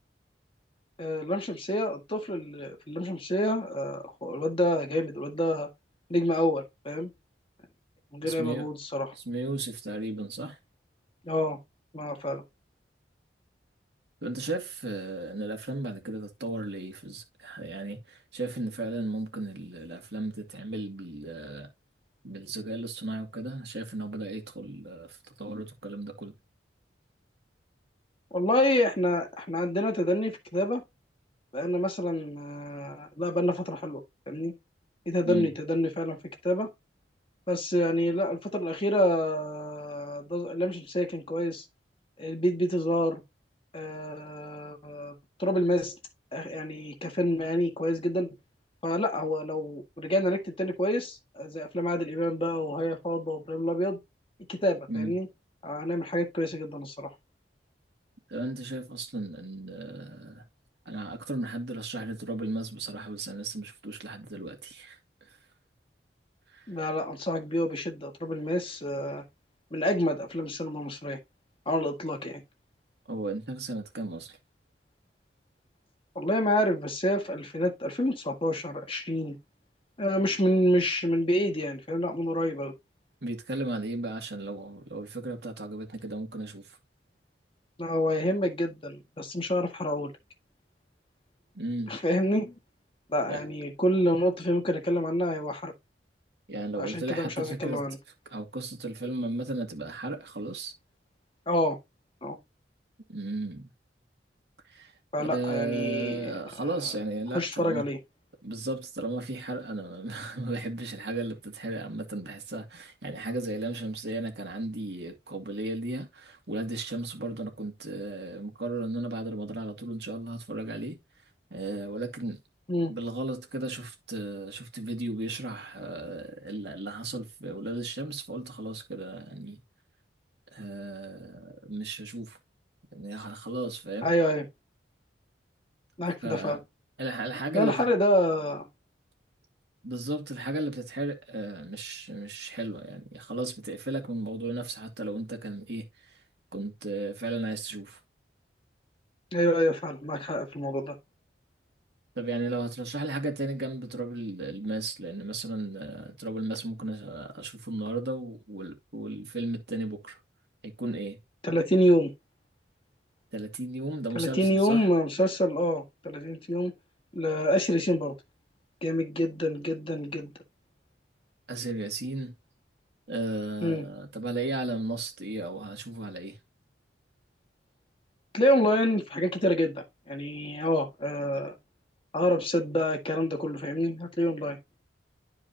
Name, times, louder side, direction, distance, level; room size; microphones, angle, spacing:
voice 1, 1.0-5.7 6.1-7.1 8.1-9.1 11.2-11.6 11.9-12.4 28.3-30.8 31.5-34.0 34.3-34.5 35.0-36.2 36.4-36.7 37.5-41.6 42.2-43.2 43.7-45.1 45.4-45.9 46.3-48.3 48.8-54.0 54.5-55.3 55.6-57.1 66.7-69.2 69.7-71.2 71.6-72.4 76.1-79.4 80.0-82.7 87.8-90.1 91.9-92.5 93.1-95.7 96.8-98.0 101.5-101.8 102.2-102.4 105.1-106.3 107.3-108.0 122.7-122.9 134.0-134.4 136.0-136.6 137.5-138.7 149.3-150.9 161.4-162.1 164.1-166.7 167.1-168.1 168.8-170.3 173.6-173.8 178.3-181.5 182.1-184.6, equal, 30° left, 1.7 m, -27 dB
voice 2, 8.2-8.7 9.2-10.6 14.2-21.7 22.2-26.3 35.2-35.5 54.9-55.1 58.3-60.4 60.9-65.0 65.2-65.4 66.5-66.7 73.1-74.4 83.2-86.8 91.5-91.9 93.3-93.4 96.5-97.8 98.3-100.7 103.1-103.7 104.7-104.9 105.2-107.8 108.4-121.0 121.5-122.4 122.9-129.6 130.5-132.4 132.9-134.1 136.2-136.6 137.0-137.9 139.8-146.2 146.5-148.0 152.2-160.2 160.6-161.2 163.3-164.9 171.5-172.3 173.1-176.4, right 2 dB, 65° right, 2.3 m, -35 dB
12.5 x 4.9 x 2.8 m
head